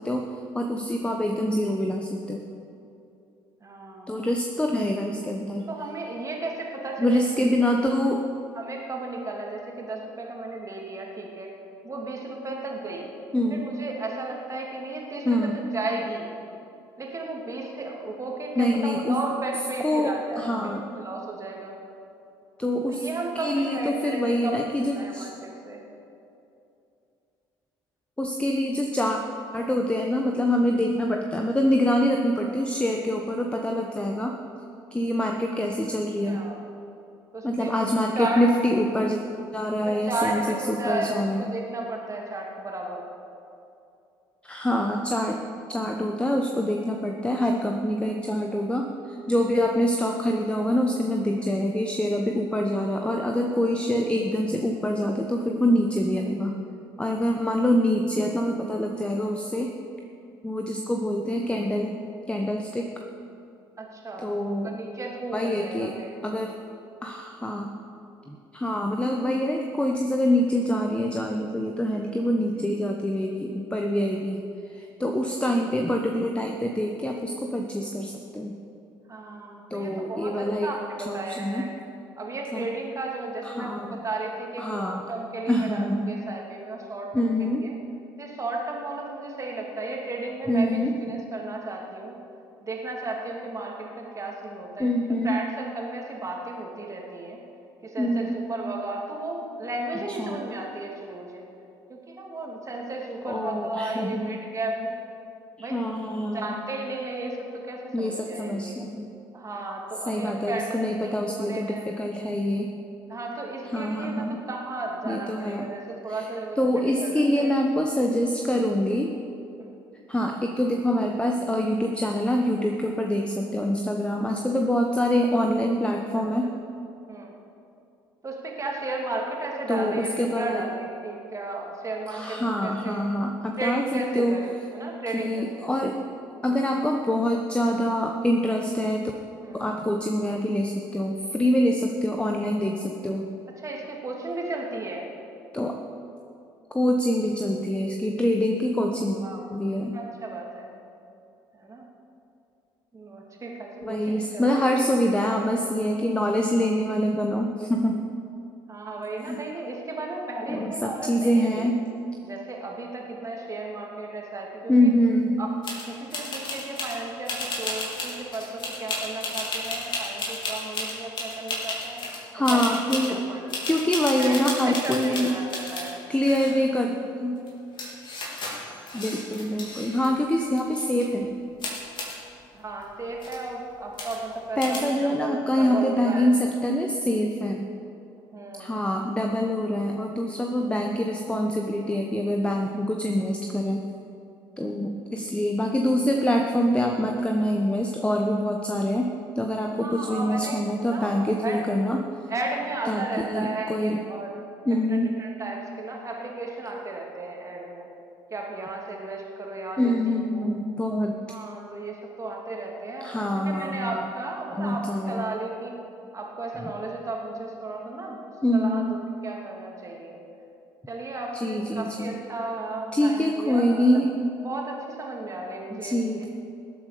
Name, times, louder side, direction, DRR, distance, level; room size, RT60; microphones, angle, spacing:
voice 1, 0.0-2.5 4.1-5.6 7.0-8.3 13.3-13.7 15.3-15.6 18.6-19.2 19.8-20.1 20.4-20.8 22.6-23.1 23.3-25.3 28.2-29.2 29.5-34.3 34.9-36.4 37.4-39.2 39.5-40.4 40.7-41.5 44.4-45.4 45.7-56.6 57.0-59.7 60.4-62.0 62.3-62.9 64.2-64.7 65.3-65.9 66.2-66.6 67.0-67.7 68.3-74.4 74.7-78.6 79.7-80.7 81.1-81.7 82.5-82.7 83.4-84.0 84.6-85.1 85.5-86.1 87.1-87.6 90.5-91.0 94.8-95.4 98.0-98.4 100.2-100.3 103.3-104.3 105.6-106.6 107.9-109.1 110.1-112.7 113.7-114.4 115.0-115.7 116.1-116.2 116.6-119.1 120.1-126.5 129.7-130.6 132.1-134.4 135.1-136.0 136.4-139.1 139.5-143.3 145.5-145.7 146.7-149.2 149.5-150.0 153.8-158.0 159.3-159.4 160.5-161.8 164.7-165.4 172.3-173.2 173.7-175.3 176.1-177.4 178.9-181.3 184.6-187.7 188.6-193.8 194.6-202.0 202.9-204.0 204.7-205.1 209.8-211.2 213.0-214.0 214.6-215.2 218.4-218.9 221.3-222.1 222.9-224.1 225.7-226.3, equal, 10° left, 2 dB, 1.2 m, -25 dB
voice 2, 3.6-4.2 5.7-7.2 8.5-11.5 11.8-13.1 13.5-15.4 15.7-16.3 17.0-21.8 22.9-24.5 24.8-25.8 36.2-36.6 37.3-37.8 38.1-38.4 39.8-43.1 63.8-66.1 79.1-81.7 82.2-87.7 88.2-92.2 92.6-94.9 95.2-97.4 97.8-101.4 101.9-104.9 105.6-105.8 106.3-108.8 109.3-111.9 113.1-117.5 119.6-119.7 126.1-126.5 127.1-127.3 128.2-133.0 133.6-135.5 139.4-139.7 143.6-145.1 148.9-149.4 149.9-150.7 151.5-151.9 152.9-154.8 158.7-161.7 162.2-164.9 165.4-165.5 165.8-172.0 172.3-172.8 173.1-173.5 174.0-176.0 182.5-186.3 188.3-188.8 199.8-200.6 200.9-201.6 202.3-207.9 208.3-210.5 211.3-215.8 216.1-218.2 218.5-220.2 220.9-223.9 224.4-226.3, right 2 dB, 30° right, 0 dB, 2.8 m, -34 dB
sound 1, 165.6-165.9 166.1-167.0 167.3-172.2 172.4-173.1 173.5-175.9 176.2-176.9 177.5-177.6 177.8-180.1 180.4-181.1 181.6-182.2 182.8-182.9 183.1-183.4 184.0-184.3 184.6-184.8, left 2 dB, 45° left, 3.5 m, -33 dB
20.0 x 8.5 x 5.1 m, 2.7 s
figure-of-eight pair, 55°, 11 cm